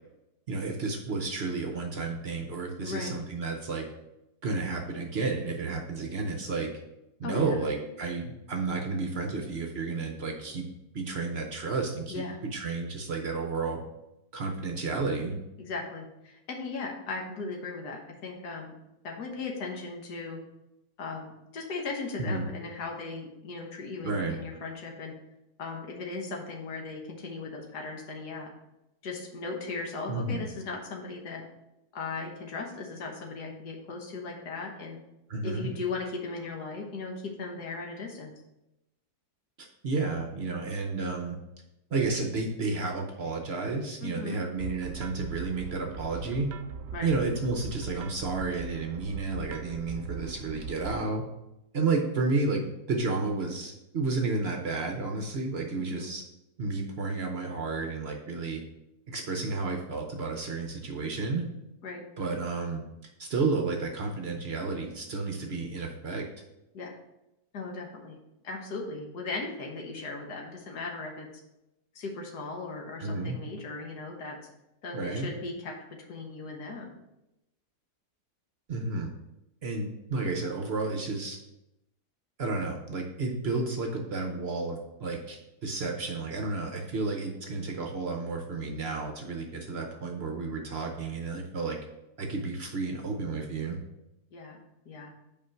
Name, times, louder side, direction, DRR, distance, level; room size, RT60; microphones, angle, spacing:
voice 1, 0.5-3.8 4.4-6.7 7.2-10.7 10.9-12.2 12.5-13.8 14.3-15.4 22.2-22.5 24.0-24.4 30.1-30.4 35.3-35.7 39.6-41.4 41.9-46.5 47.0-51.2 51.7-52.6 52.9-56.2 56.6-58.6 59.1-61.4 62.2-62.8 63.2-66.2 73.0-73.4 74.9-75.3 78.7-79.1 79.6-81.4 82.4-91.8 92.2-93.8, right 3 dB, 50° right, 2 dB, 0.8 m, -31 dB
voice 2, 2.8-3.2 7.2-7.7 12.1-12.4 15.6-18.7 19.0-20.4 21.0-25.1 25.6-28.5 29.0-31.4 31.9-35.0 35.4-38.3 44.0-44.4 46.9-47.1 55.8-56.2 61.8-62.0 66.7-67.0 67.5-68.2 68.4-71.3 72.0-74.4 74.8-75.7 76.1-77.0 94.3-95.1, left 3 dB, 85° left, 1 dB, 1.7 m, -37 dB
sound 1, 44.6-51.0, right 6 dB, 75° right, 0.5 m, -41 dB
5.4 x 4.5 x 5.7 m, 0.92 s
omnidirectional pair, 1.6 m